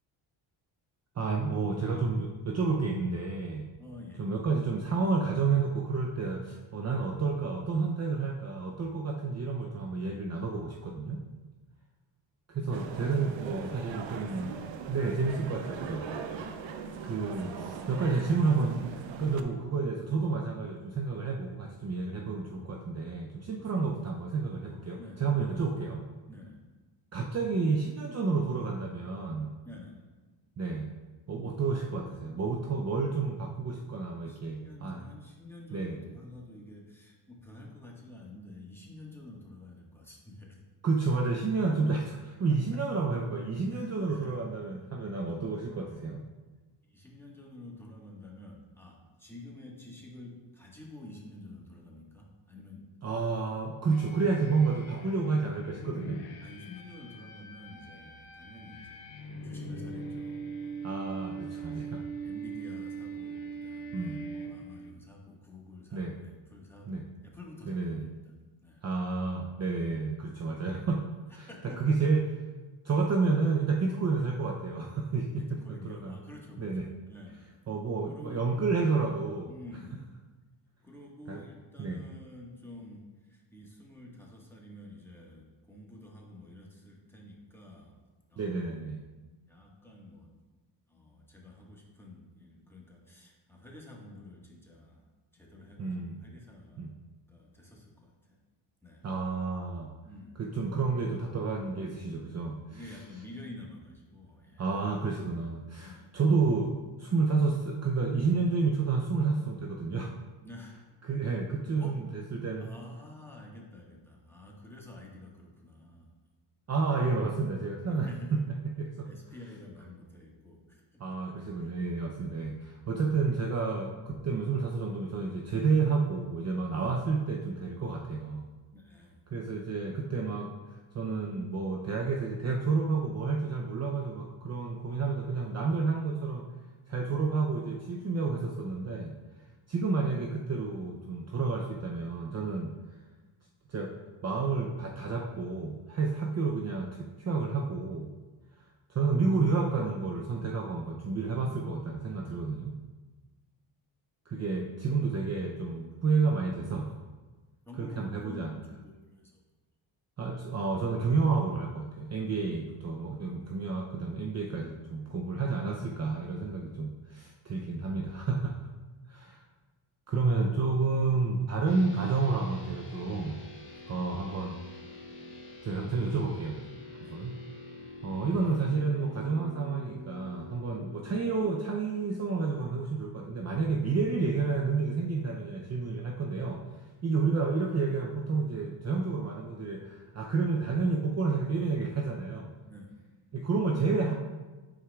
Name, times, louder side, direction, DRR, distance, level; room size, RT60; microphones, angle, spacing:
voice 1, 1.2-3.6 4.2-11.2 12.5-14.5 14.9-16.1 17.0-26.0 27.1-29.5 30.6-30.9 31.3-35.0 35.7-36.0 40.8-46.2 53.0-56.2 60.8-62.0 63.9-64.2 65.9-66.1 66.9-67.0 67.7-68.0 68.8-71.0 71.3-72.3 72.8-76.2 76.6-76.9 77.7-79.5 81.3-81.5 81.8-82.0 88.4-89.0 95.8-96.2 96.8-96.9 99.0-99.9 100.4-103.0 104.6-110.2 111.0-112.8 116.7-118.1 118.7-119.1 121.0-128.5 129.3-136.4 136.9-139.1 139.7-142.7 143.7-143.9 144.2-148.1 148.9-152.8 154.3-156.9 157.8-158.6 160.2-168.6 169.1-169.4 170.1-173.4 173.9-174.6 175.6-176.7 177.0-177.4 178.0-186.6 187.0-192.5 193.3-194.1, right 4 dB, 35° right, 1 dB, 0.6 m, -30 dB
voice 2, 3.8-4.4 13.6-14.1 16.3-16.5 23.6-24.0 25.0-25.2 26.3-26.6 29.6-30.1 34.3-40.6 43.7-44.3 45.2-45.5 46.9-52.9 55.3-55.6 56.4-60.7 62.2-68.8 71.5-71.8 75.4-77.4 78.0-79.0 79.5-80.0 80.8-88.0 88.3-88.7 89.5-90.4 90.9-95.0 95.3-96.9 97.3-98.4 98.8-99.1 100.0-100.4 102.7-104.7 105.8-106.1 110.4-110.8 111.1-111.2 111.8-112.0 112.6-116.1 118.0-118.3 119.0-121.7 122.9-123.1 128.7-129.2 157.6-159.4 163.3-163.4 171.1-171.2 177.0-177.2 192.7-192.9, left 2 dB, 5° left, -2 dB, 1.5 m, -49 dB
sound 1, 12.7-19.4, right 6 dB, 65° right, 0.7 m, -40 dB
sound 2, 53.9-65.0, right 3 dB, 85° left, 0.9 m, -41 dB
sound 3, 171.7-181.4, left 2 dB, 25° left, 1.6 m, -47 dB
9.9 x 4.7 x 2.4 m, 1.3 s
cardioid pair, 80°, 49 cm